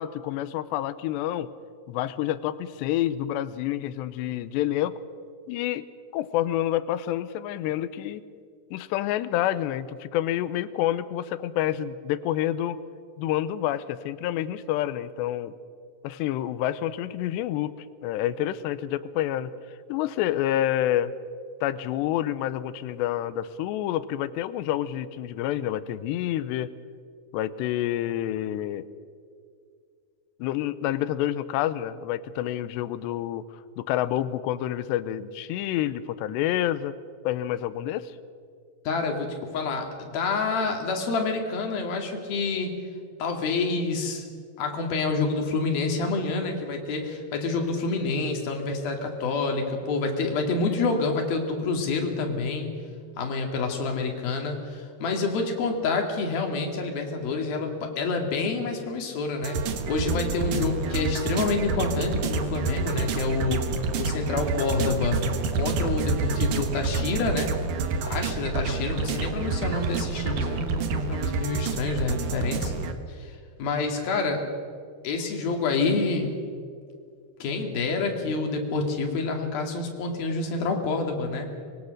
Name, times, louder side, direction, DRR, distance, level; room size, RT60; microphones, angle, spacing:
voice 1, 0.0-1.5 1.9-5.0 5.5-5.9 6.1-8.2 8.7-12.8 13.2-15.5 16.0-17.7 18.0-21.1 21.6-26.7 27.3-28.9 30.4-33.4 33.8-37.0 37.3-38.1, left 12 dB, 90° left, 15 dB, 3.0 m, -28 dB
voice 2, 38.9-42.7 43.2-44.3 44.6-52.7 53.2-65.2 65.5-67.5 68.1-72.7 73.1-74.4 75.0-76.3 77.4-81.5, left 3 dB, 65° left, 3 dB, 4.1 m, -28 dB
sound 1, 59.4-72.9, right 4 dB, 60° right, 2.5 m, -28 dB
24.5 x 22.5 x 6.5 m, 2.2 s
omnidirectional pair, 4.8 m